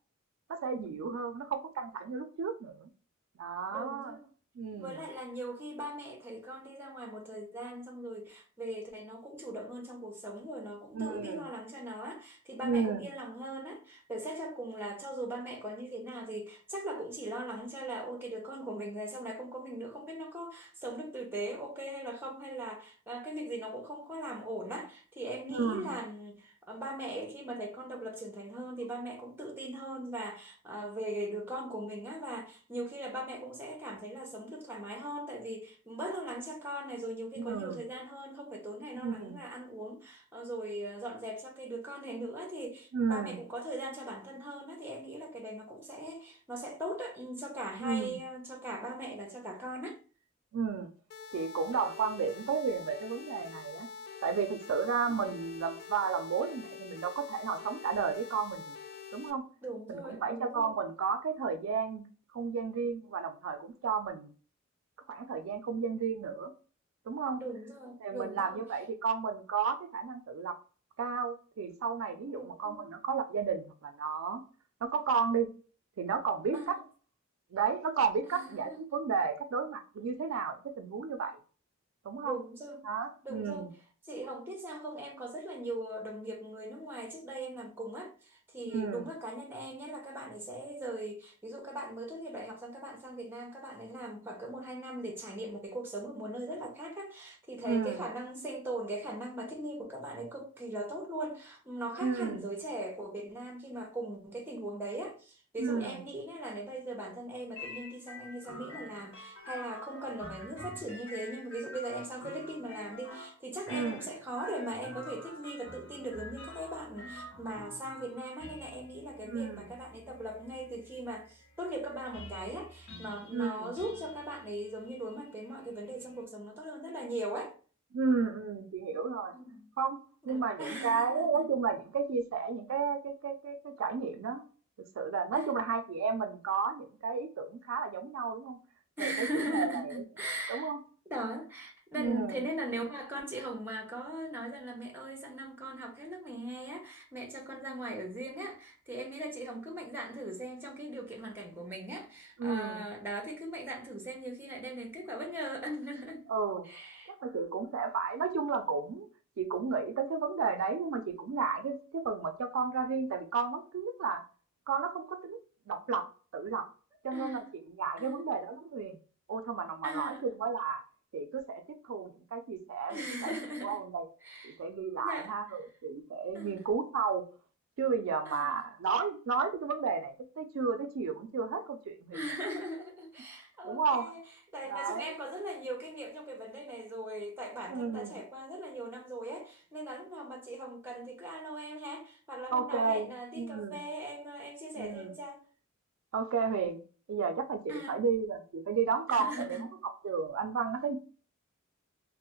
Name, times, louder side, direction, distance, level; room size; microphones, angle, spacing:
voice 1, 0.5-2.9 3.4-4.1 4.6-5.0 10.9-11.5 12.6-13.1 25.5-25.9 37.4-37.8 39.0-39.4 42.9-43.4 47.8-48.2 50.5-50.9 51.3-53.9 54.2-58.8 59.1-59.4 59.9-62.0 62.3-64.3 65.1-66.5 67.1-67.4 68.0-70.6 71.0-74.4 74.8-75.5 76.0-76.8 77.5-81.4 82.0-82.4 82.8-83.7 88.7-89.1 97.6-98.0 102.0-102.4 105.6-106.0 113.7-114.0 119.3-119.6 123.3-123.7 127.9-129.4 129.8-130.0 130.2-134.4 135.0-138.6 139.0-139.9 140.5-140.8 141.9-142.4 152.4-152.8 156.3-156.7 157.1-159.1 159.4-164.2 164.7-165.4 165.7-166.1 166.3-166.7 167.0-169.0 169.3-170.8 171.1-173.4 173.6-174.1 174.4-177.2 177.8-182.2 183.6-184.2 184.7-185.1 187.7-188.1 192.5-193.1 193.3-193.8 194.8-195.1 196.1-196.8 197.1-201.0, right 5 dB, 85° right, 0.4 m, -33 dB
voice 2, 3.7-4.2 4.8-50.0 55.0-55.3 59.6-60.8 67.4-68.6 72.3-72.9 76.5-76.8 78.2-78.8 82.2-82.8 83.2-83.7 84.1-127.5 129.3-129.7 130.2-131.4 135.3-135.6 139.0-140.7 141.1-156.3 156.6-157.1 167.1-167.5 168.0-168.2 169.8-170.2 172.9-173.8 174.2-174.6 175.0-175.3 176.3-176.5 178.3-178.5 182.1-184.3 184.5-195.4 197.7-198.0 199.1-199.7, right 1 dB, 10° right, 0.7 m, -40 dB
sound 1, 51.1-59.3, left 6 dB, 50° left, 0.4 m, -46 dB
sound 2, 107.6-126.2, left 1 dB, 70° left, 0.8 m, -48 dB
3.1 x 2.0 x 2.9 m
head